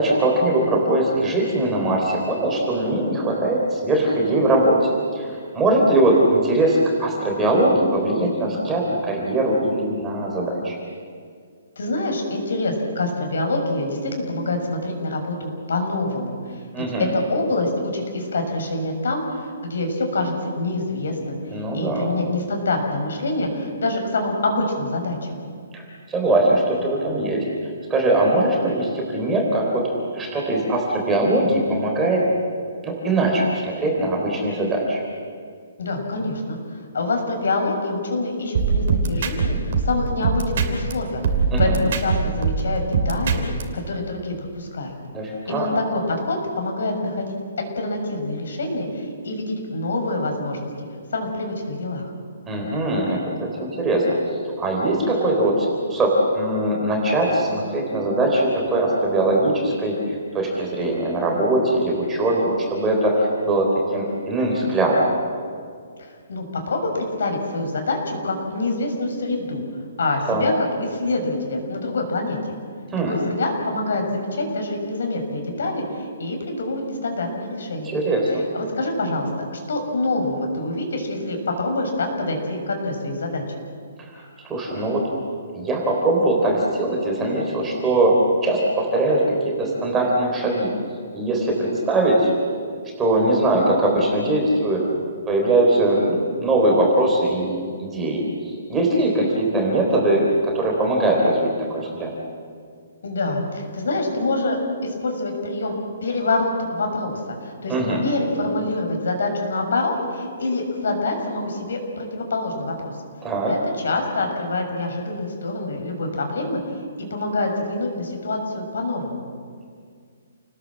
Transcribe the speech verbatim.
Читал книгу про поиски жизни на Марсе, понял, что мне не хватает свежих идей в работе. Может ли вот интерес к астробиологии повлиять на взгляд на карьеру или на задачи? Ты знаешь, интерес к астробиологии действительно помогает смотреть на работу по-новому. Ведь Мгм. эта область учит искать решения там, где все кажется неизвестным, Ну и да, применять нестандартное мышление даже к самым обычным задачам. согласен, что-то в этом есть. Скажи, а можешь привести пример, как вот что-то из астробиологии помогает, ну, иначе посмотреть на обычные задачи? Да, конечно. А В астробиологии ученые ищут признаки жизни в самых необычных условиях, Мгм. поэтому часто замечают детали, которые другие пропускают. Даже И вот так? такой подход помогает находить альтернативные решения и видеть новые возможности в самых привычных делах. Мгм. Это, кстати, интересно. А есть какой-то вот способ м, начать смотреть на задачи такой астробиологической точки зрения на работе или в учебе, вот чтобы это было таким иным взглядом? Ну, попробуй представить свою задачу как неизвестную среду, а себя Так. как исследователя на другой планете. Такой Хм, взгляд помогает замечать даже незаметные детали и придумывать нестандартные решения. интересно. А вот скажи, пожалуйста, что нового ты увидишь, если попробуешь так подойти к одной своей задаче? Слушай, ну вот я попробовал так сделать и заметил, что часто повторяют какие-то стандартные шаги. И если представить, что не знаю, как обычно действуют, появляются ну, новые вопросы и идеи. Есть ли какие-то методы, которые помогают развить такой взгляд? Да, ты знаешь, ты можешь использовать прием переворот вопроса, то есть Мгм. переформулировать задачу наоборот или задать самому себе противоположный вопрос. Так. Это часто открывает неожиданные стороны любой проблемы и помогает взглянуть на ситуацию по-новому.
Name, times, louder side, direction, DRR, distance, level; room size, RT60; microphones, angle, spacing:
voice 1, 0.0-4.8 5.1-10.7 16.7-17.0 21.5-22.1 25.7-27.4 27.9-29.9 30.1-32.2 32.8-35.0 41.5-41.7 45.1-45.7 52.5-54.1 54.6-65.1 70.3-70.5 72.9-73.1 77.8-78.4 84.0-85.1 85.5-88.2 88.4-90.7 91.1-92.3 93.0-94.8 95.3-102.1 107.7-108.0 113.2-113.5, right 1 dB, 10° right, -2 dB, 3.6 m, -21 dB
voice 2, 11.7-16.6 17.0-25.3 35.8-36.6 36.9-43.4 43.9-45.0 45.5-50.6 51.1-52.1 66.3-69.6 70.0-70.5 70.9-72.5 73.1-77.9 78.5-83.4 103.0-105.8 106.0-107.7 108.0-112.9 113.4-116.6 117.1-119.2, left 2 dB, 65° left, 3 dB, 6.7 m, -26 dB
sound 1, 38.5-40.9 41.2-43.6, right 4 dB, 40° right, 2.9 m, -22 dB
30.0 x 19.5 x 7.6 m, 2.1 s
hypercardioid pair, 175°, 0 cm